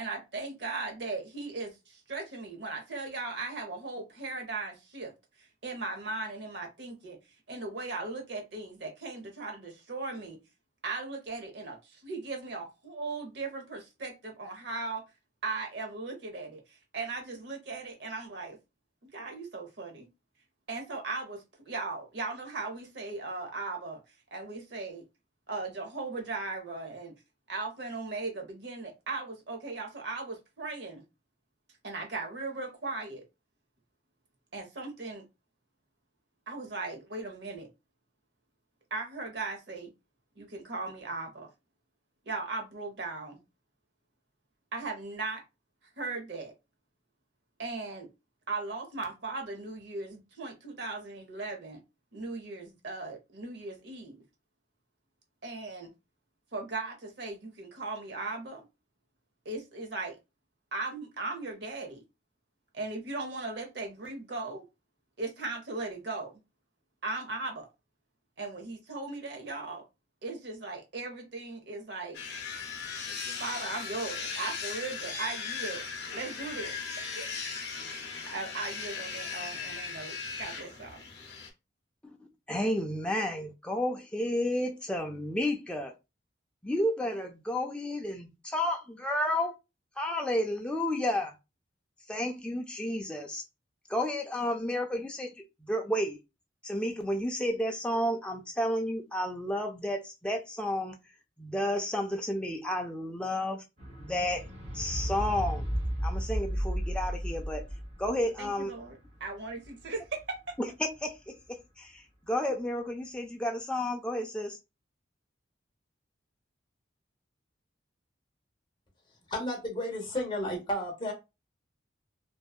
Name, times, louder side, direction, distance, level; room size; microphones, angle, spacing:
voice 1, 0.0-5.1 5.4-7.2 7.5-10.4 10.8-15.0 15.4-18.6 19.1-20.1 20.7-24.0 24.3-25.1 25.5-27.1 27.5-31.0 31.8-33.2 34.5-35.2 36.5-37.7 38.9-39.9 40.4-41.5 42.3-43.4 44.7-45.4 46.0-46.5 47.6-48.1 48.5-51.8 52.1-54.2 55.4-55.9 56.5-58.6 59.4-60.2 60.7-62.0 62.7-64.6 65.2-66.4 67.0-67.7 68.4-69.8 70.2-72.2 73.4-75.8 76.1-77.3 77.9-81.0 108.4-110.4, right 3 dB, 60° right, 0.7 m, -38 dB
sound 1, 72.1-81.5, left 5 dB, 60° left, 0.6 m, -38 dB
voice 2, 82.0-85.9 86.6-89.5 90.0-91.3 92.1-93.4 93.9-96.2 96.6-101.0 101.4-103.6 104.0-104.4 104.7-105.7 106.0-107.6 108.0-108.7 111.0-114.6, left 1 dB, 5° left, 0.3 m, -31 dB
sound 2, 103.8-110.2 111.1-111.2, equal, 35° right, 1.0 m, -34 dB
voice 3, 119.3-121.1, left 1 dB, 25° left, 0.8 m, -32 dB
2.7 x 2.3 x 2.3 m
head